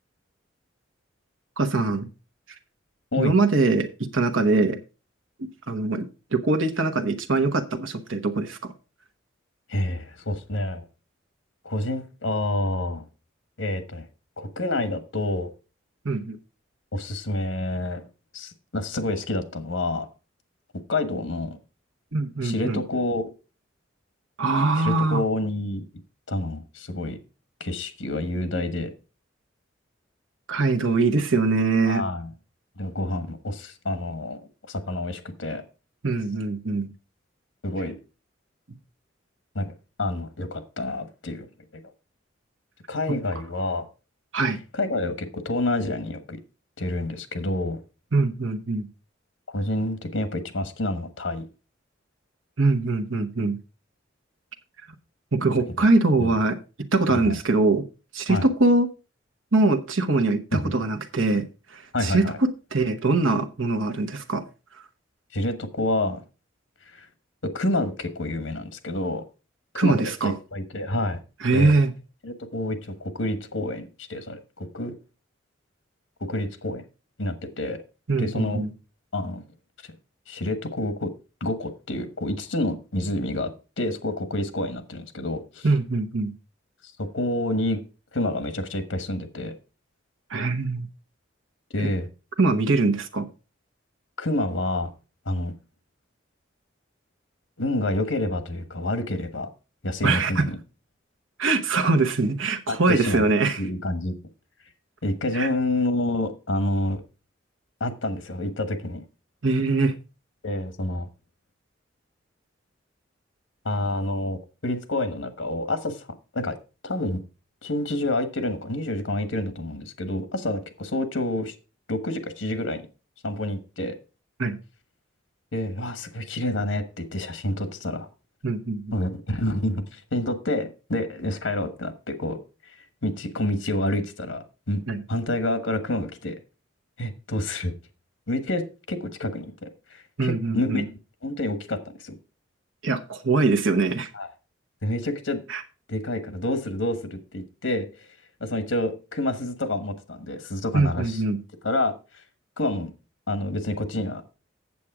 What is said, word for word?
岡さん、今まはい。で行った中で、あの、旅行で行った中で一番良かった場所ってどこですか？へえ、そうですね。個人、ああ、えっとね、国内だとうんうん。おすすめ、す、すごい好きだったのは、北海道のうんうん知床、うん。知あ床に行ったの、すごい景色が雄大で、あ、北海道いいですよね。はい。でもご飯もおす、あの、お魚美味しくて、うんうんうん。すごい、なんか、あの、良かったなっていう思い出が。海外そっか。は、はい。海外は結構東南アジアによく行ってるんですけど、うんうんうん。個人的にやっぱ一番好きなのはタイ。うんうんうんうん。僕、北タイで、海道うん。は行ったことあるんですはいはい。けど、知床はい。の地方には行ったことがなくて、はいはいはい。知床ってどんなものがあるんですか？知床は、熊が結構有名なんですけど、熊がめっちゃいっ熊ですか？ぱいいて、はい。へで、え。知床を一応国立公園に指定され、国、国立公園になってて、うんうで、その、んあの、し知床五湖、五湖っていう、こういつつの湖があって、そこが国立公園になってるんですけど、うん。うんうんうん。そこに熊がめちゃくちゃいっぱい住んでて、へえ。え、で、熊見れるんですか？熊は、あの、運が良ければというか悪ければ野生の熊にそうですね。なっ怖いですよてしまうってね。いう感じ。で一回自分も、あの、あったんですよ、行った時に。ええ。で、その、あの、国立公園の中を朝さ、なんか多分一日中空いてるのか、にじゅうよじかん空いてるんだと思うんですけど、朝結構早朝ろくじかしちじぐらいに散歩に行って、はい。で、わあ、すごい綺麗だねって言って写真撮ってたら、うんうんうん、写真撮って、で、よし帰ろうってなって、こう、道、小道を歩いてたら、んうん。はい。反対側から熊が来て、え、どうする？めっちゃ結構近くにいて、うんうんうけ、め、ん。本当に大きかったんですよ。いや、怖いですよね。はい。でめちゃくちゃでかいからどうするどうするって言って、あその一応熊鈴とか持ってたんで、鈴とかうんう鳴らしんうん。てたら、熊もあの別にこっちには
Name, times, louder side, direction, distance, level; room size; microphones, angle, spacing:
voice 1, 1.6-2.1 3.2-3.9 4.1-4.8 5.4-6.1 6.3-8.7 16.0-16.4 22.1-22.8 24.4-25.2 30.5-32.0 36.0-36.9 44.3-44.6 48.1-48.9 52.6-53.6 55.3-56.6 56.9-57.8 58.1-58.9 59.5-61.4 61.7-64.4 69.7-70.3 71.4-71.9 78.1-78.7 85.6-86.3 90.3-90.9 91.8-91.9 92.4-93.3 100.0-100.4 101.4-103.6 105.3-105.5 109.4-109.9 124.4-124.6 128.4-128.9 134.9-135.0 140.2-140.9 142.8-144.1 145.5-145.6 150.7-151.4, right 3 dB, 80° right, 1.1 m, -22 dB
voice 2, 9.7-10.8 11.6-13.0 13.6-14.1 14.4-15.5 16.9-18.0 18.3-20.1 20.9-21.6 22.4-23.2 24.7-25.8 26.3-27.2 27.6-28.9 31.8-32.3 32.8-34.4 34.7-35.6 37.6-37.9 39.5-39.7 40.0-41.5 41.7-41.8 42.9-43.9 44.7-46.4 46.8-47.8 49.5-51.5 56.2-56.4 57.1-57.4 58.3-58.5 60.5-60.7 61.9-62.3 65.3-66.2 66.8-67.1 67.5-69.2 69.7-71.2 71.5-71.7 72.2-74.9 76.2-76.8 77.2-77.8 78.2-78.6 79.1-79.5 79.8-79.9 80.3-81.1 81.4-83.5 83.8-85.7 87.1-87.8 88.1-89.5 91.7-92.1 94.2-94.9 95.2-95.5 97.6-99.5 99.8-100.6 102.7-103.3 103.6-104.2 105.0-107.0 107.8-109.0 110.4-111.1 113.6-116.1 116.3-116.6 116.8-117.2 117.6-121.5 121.9-122.8 123.2-123.9 125.5-128.1 128.9-134.8 135.1-136.3 137.0-137.7 138.3-138.6 138.9-142.2 144.1-144.3 144.8-145.4 145.9-148.1 148.4-151.2 151.6-152.2 152.6-152.9 153.3-154.3, left 1 dB, 85° left, 1.3 m, -28 dB
8.5 x 7.4 x 4.8 m
head